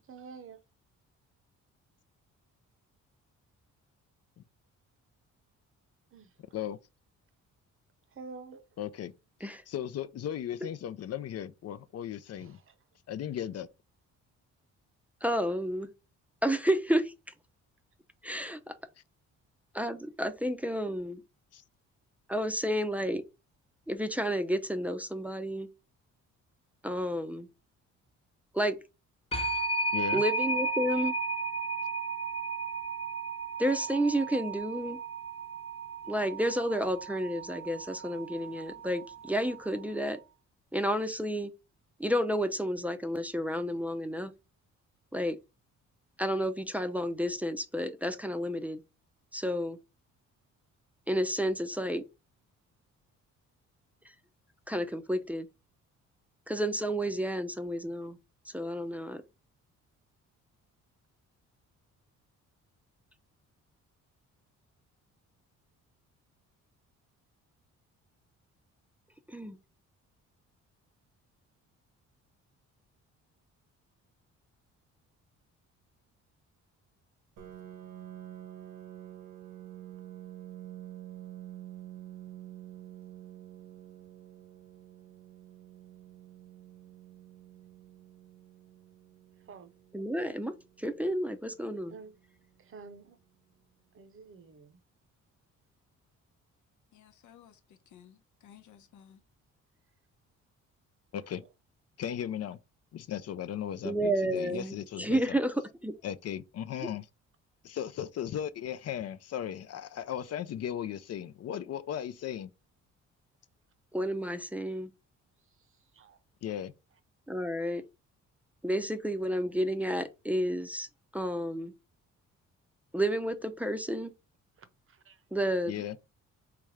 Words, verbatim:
Sério? Hello. Hello. Okay. So, so, so you were saying something. Let me hear what, what you're saying. I didn't get that. Um, I, I, I think, um, I was saying, like, if you're trying to get to know somebody, um, like, yeah. living with them, there's things you can do. Like, there's other alternatives, I guess. That's what I'm getting at. Like, yeah, you could do that. And honestly, you don't know what someone's like unless you're around them long enough. Like, I don't know if you tried long distance, but that's kind of limited. So, in a sense, it's like kind of conflicted. Because in some ways, yeah, in some ways, no. So, I don't know. Oh. Am I, am I tripping? Like, what's going on? Um, can I see you? Yeah, so I was speaking. Can you just go on? Okay. Can you hear me now? This network, I don't know what's happening yeah. today. Yesterday it was better. Okay. Mm-hmm. So, so, so, so, yeah, sorry. I, I was trying to get what you're saying. What, what, what are you saying? What am I saying? Yeah. All right. Basically, what I'm getting at is um, living with the person. The yeah.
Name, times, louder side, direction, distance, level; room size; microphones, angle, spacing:
voice 1, 0.1-0.6 6.1-6.3 8.1-8.6 12.4-12.6 29.5-29.7 89.5-89.7 91.9-92.1 92.6-93.2 93.9-94.8 115.9-116.2 124.6-125.2, right 5 dB, 45° right, 0.8 m, -49 dB
voice 2, 8.8-9.1 9.7-12.6 13.1-13.7 21.5-21.6 29.9-30.2 101.1-101.4 102.0-102.6 102.9-105.4 106.0-107.1 107.6-112.5 116.4-116.7 125.7-126.0, left 10 dB, 55° left, 0.5 m, -36 dB
voice 3, 15.2-15.9 16.4-17.1 18.2-18.7 19.7-21.2 22.3-23.2 23.9-25.7 26.8-27.5 28.5-28.8 30.1-31.1 33.6-35.0 36.1-40.2 40.7-41.5 42.0-44.3 45.1-45.4 46.2-48.8 49.3-49.8 51.1-52.0 54.7-55.5 56.5-58.2 58.5-59.2 69.3-69.6 89.9-91.9 103.8-105.5 105.8-105.9 113.9-114.9 117.3-117.8 118.6-120.9 121.1-121.7 122.9-124.1 125.3-125.7, equal, 5° right, 0.5 m, -31 dB
sound 1, 29.3-39.9, right 3 dB, 20° left, 0.9 m, -34 dB
Piano, 77.4-92.8, right 12 dB, 80° right, 1.1 m, -49 dB
voice 4, 96.9-99.2 104.1-104.7, left 8 dB, 75° left, 0.8 m, -55 dB
3.4 x 3.2 x 4.8 m
cardioid pair, 90°, 30 cm